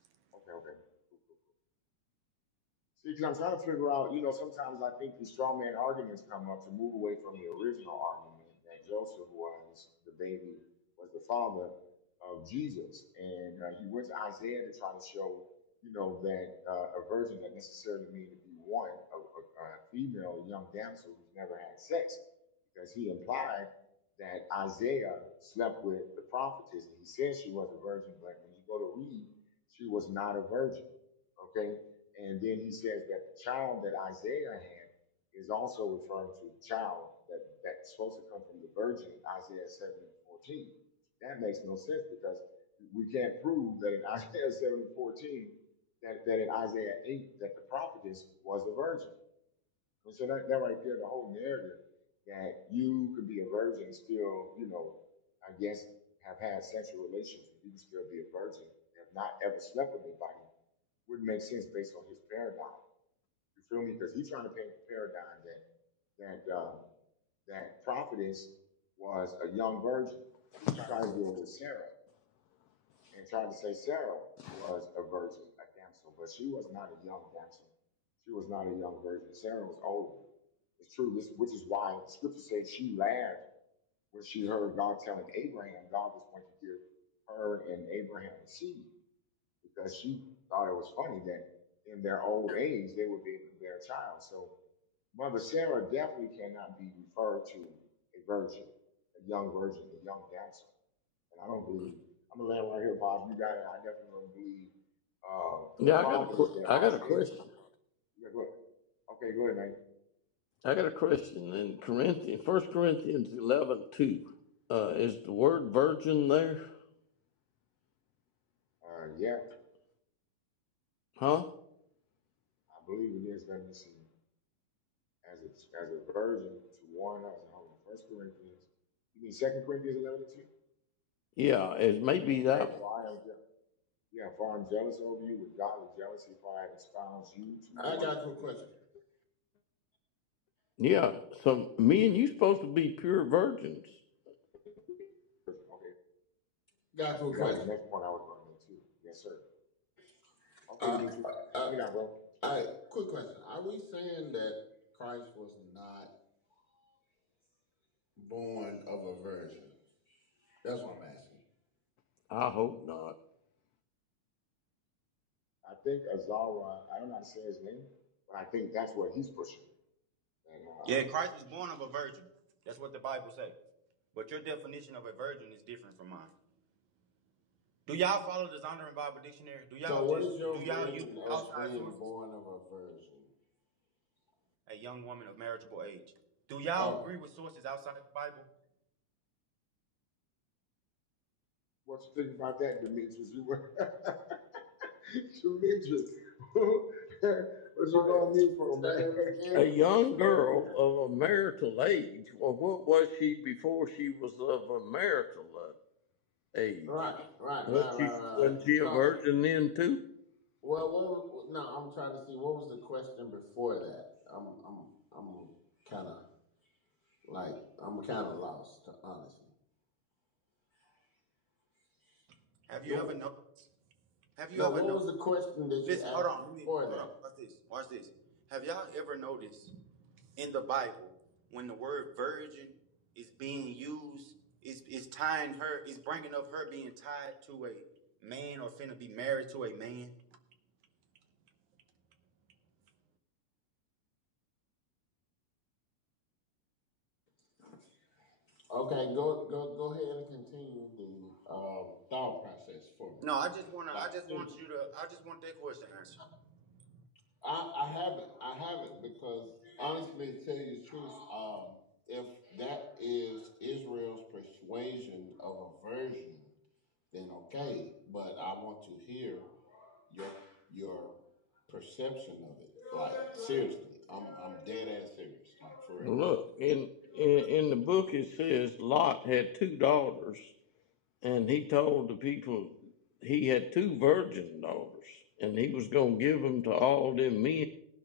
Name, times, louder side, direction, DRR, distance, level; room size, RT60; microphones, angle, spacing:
voice 1, 0.5-0.8 3.0-9.9 10.2-10.6 11.0-11.7 12.2-15.4 15.8-22.2 22.8-23.7 24.2-26.0 26.3-29.3 29.8-30.8 31.4-31.8 32.1-34.9 35.3-40.7 41.2-42.4 42.8-45.5 46.0-49.1 50.1-51.8 52.3-54.9 55.4-55.8 56.2-58.7 59.0-60.4 61.1-62.0 62.3-62.8 63.7-65.6 66.2-66.8 67.5-68.5 69.0-70.2 70.9-71.9 73.1-74.2 74.5-75.4 75.8-75.9 76.2-77.5 78.3-80.1 80.9-83.4 84.1-86.8 87.3-88.9 89.8-90.2 90.5-91.4 91.9-94.5 95.1-97.8 98.1-98.7 99.1-100.6 101.3-102.0 102.3-104.7 105.2-107.2 108.2-108.5 109.1-109.8 118.8-119.4 122.7-124.0 125.2-126.6 126.8-128.5 129.2-130.4 132.1-133.4 134.1-138.1 144.7-144.8 145.0-145.1 145.5-145.9 147.1-149.4 150.7-151.1 151.6-152.1 165.6-167.8 168.3-169.6 170.5-170.9 191.9-197.5 197.8-199.6, left 7 dB, 75° left, 6 dB, 1.5 m, -37 dB
voice 2, 70.5-71.2 74.4-74.7 101.8-101.9 105.8-107.4 110.6-114.2 114.7-116.7 121.2-121.5 131.4-132.8 140.8-144.0 162.3-163.1 199.5-205.7 206.5-206.9 207.7-208.1 208.4-210.0 276.0-280.5 281.2-282.7 283.2-287.7, left 11 dB, 90° left, 10 dB, 1.3 m, -29 dB
voice 3, 137.8-138.6 146.9-147.6 150.0-150.1 150.5-151.8 152.4-154.5 155.0-156.1 158.2-159.7 160.5-161.4 179.9-183.2 186.8-187.0 197.9-198.3 198.8-199.6 200.3-200.7 206.9-208.5 208.8-209.0 210.6-214.8 215.1-215.5 215.9-216.2 217.3-219.3 222.9-223.1 224.5-226.2 226.7-227.1 247.6-247.8 248.7-253.2 253.9-254.4 257.4-261.8 262.1-266.5 267.1-271.1 271.7-276.2 277.1-277.3, left 3 dB, 50° left, 4 dB, 1.1 m, -38 dB
voice 4, 170.8-172.3 172.7-173.5 174.2-176.3 177.9-180.2 180.5-181.9 184.7-186.0 186.5-188.4 222.7-223.3 223.6-223.7 224.4-225.0 225.9-227.1 227.4-228.1 228.5-229.8 230.4-231.1 231.5-232.7 233.2-234.3 234.6-237.8 238.2-240.1 253.2-256.2, right 6 dB, 80° right, 8 dB, 2.5 m, -38 dB
19.0 x 11.0 x 3.8 m, 0.76 s
omnidirectional pair, 3.4 m